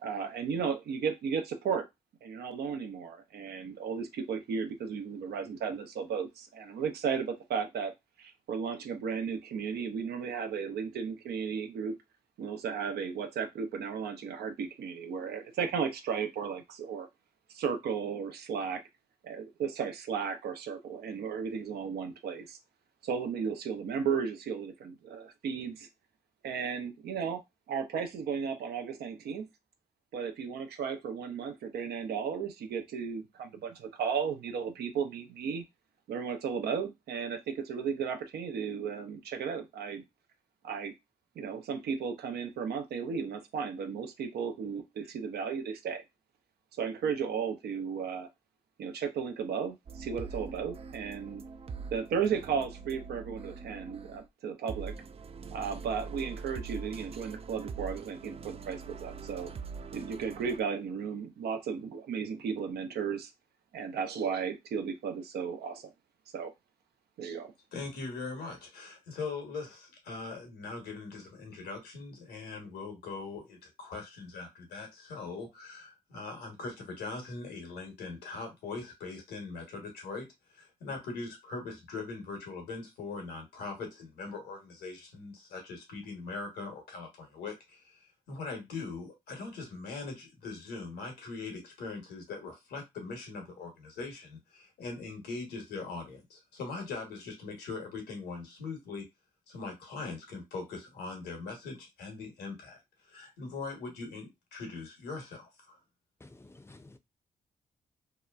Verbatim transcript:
uh, and you know you get you get support, and you're not alone anymore. And all these people are here because we believe a rising tide lifts all boats. And I'm really excited about the fact that we're launching a brand new community. We normally have a LinkedIn community group. We also have a WhatsApp group, but now we're launching a Heartbeat community where it's like kind of like Stripe or like or Circle or Slack. Uh, sorry, Slack or Circle, and where everything's all in one place. So all of them, you'll see all the members, you'll see all the different uh, feeds, and you know our price is going up on August nineteenth. But if you want to try it for one month for thirty-nine dollars, you get to come to a bunch of the calls, meet all the people, meet me, learn what it's all about, and I think it's a really good opportunity to um, check it out. I, I, you know, some people come in for a month, they leave, and that's fine. But most people who they see the value, they stay. So I encourage you all to, uh, you know, check the link above, see what it's all about, and the Thursday call is free for everyone to attend uh, to the public. Uh, but we encourage you to, you know, join the club before August nineteenth, before the price goes up. So you get great value in the room, lots of amazing people and mentors, and that's why T L B Club is so awesome. So there you go. Thank you very much. So let's uh, now get into some introductions, and we'll go into questions after that. So uh, I'm Christopher Johnson, a LinkedIn top voice based in Metro Detroit, and I produce purpose-driven virtual events for nonprofits and member organizations such as Feeding America or California W I C. And what I do, I don't just manage the Zoom, I create experiences that reflect the mission of the organization and engages their audience. So my job is just to make sure everything runs smoothly so my clients can focus on their message and the impact. And Roy, would you introduce yourself?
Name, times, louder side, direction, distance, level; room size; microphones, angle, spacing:
voice 1, 0.0-1.9 2.2-7.9 8.2-12.0 12.4-17.1 17.5-18.8 19.2-22.6 23.0-25.9 26.4-27.4 27.7-29.5 30.1-35.6 36.1-40.0 40.6-40.9 41.4-46.0 46.8-48.3 48.8-51.4 51.9-54.9 55.5-59.5 59.9-63.3 63.7-65.9 66.3-66.5 67.2-67.5, right 6 dB, 75° right, 0.6 m, -34 dB
sound 1, 49.9-54.3 54.7-60.6, right 5 dB, 35° right, 0.4 m, -43 dB
voice 2, 67.7-80.3 80.5-99.1 99.5-102.8 103.1-105.8, left 3 dB, 85° left, 1.1 m, -41 dB
voice 3, 106.2-107.0, left 2 dB, 15° left, 0.6 m, -53 dB
2.9 x 2.2 x 2.3 m
supercardioid pair, 45°, 17 cm